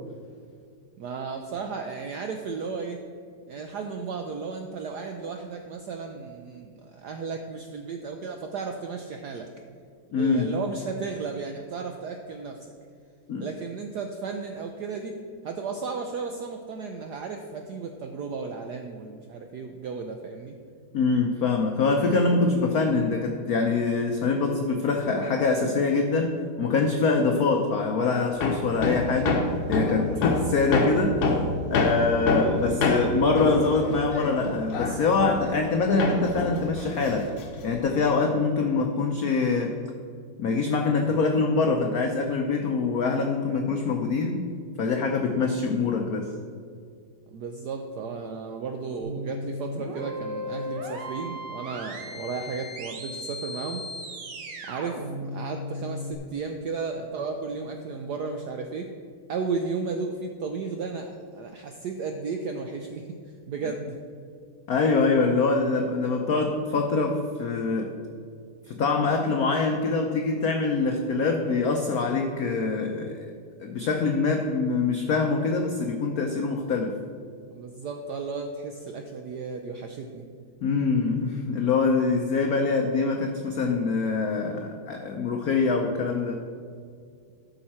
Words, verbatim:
ما بصراحة يعني عارف اللي هو ايه، يعني الحال من بعضه، اللي هو انت لو قاعد لوحدك مثلا، اهلك مش في البيت او كده، فتعرف تمشي حالك، اللي هو مش هتغلب يعني، هتعرف تأكل نفسك. لكن انت تفنن او كده دي هتبقى صعبة شوية، بس انا مقتنع انها عارف هتيجي بالتجربة والعلام والمش عارف ايه والجو ده، فاهمني؟ امم فاهمك. هو الفكره ان انا ما كنتش بفنن، ده كانت يعني صينيه بطاطس بالفراخ حاجه اساسيه جدا، وما كانش فيها اضافات ولا صوص ولا اي حاجه، هي كانت ساده كده. آه بس مره ظبطت معايا ومره لا، بس هو اعتمادا ان انت فعلا تمشي حالك. يعني انت في اوقات ممكن ما تكونش، ما يجيش معاك انك تاكل اكل من بره، فانت عايز اكل البيت واهلك ممكن ما يكونوش موجودين، فدي حاجه بتمشي امورك بس. بالظبط. اه انا برضو جات لي فترة كده كان اهلي مسافرين وانا ورايا حاجات ما رضيتش اسافر معاهم، عارف قعدت خمس ست ايام كده طبعا كل يوم اكل من بره مش عارف ايه. اول يوم ادوق فيه الطبيخ ده انا أنا حسيت قد ايه كان وحشني بجد. ايوه ايوه، اللي هو لما لما بتقعد فتره في في طعم اكل معين كده، وتيجي تعمل اختلاف بيأثر عليك آه، بشكل ما م- مش فاهمه كده، بس بيكون تأثيره مختلف. بالظبط. اه اللي هو تحس الاكله دي دي وحشتني. امم اللي هو ازاي بقى ليه قد ايه ما اكلتش مثلا آه، ملوخيه او الكلام ده.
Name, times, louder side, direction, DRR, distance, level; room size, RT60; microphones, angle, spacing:
voice 1, 1.0-3.0 3.5-9.5 10.1-12.7 13.4-15.2 15.4-20.6 47.3-53.8 54.6-58.9 59.3-63.1 63.5-63.9 77.5-80.3, right 4 dB, 80° right, 4 dB, 0.9 m, -34 dB
voice 2, 10.1-10.5 13.3-13.5 20.9-31.2 31.7-37.3 37.6-39.8 40.4-44.5 44.8-46.3 64.7-68.0 68.7-73.3 73.6-77.0 80.6-86.4, left 4 dB, 80° left, 3 dB, 0.8 m, -24 dB
Hammer, 28.4-35.7 36.0-37.8, left 3 dB, 60° left, 1.5 m, -27 dB
sound 1, 49.0-56.1, left 1 dB, 60° right, 1.5 m, -36 dB
13.0 x 5.6 x 4.3 m, 2.3 s
omnidirectional pair, 2.4 m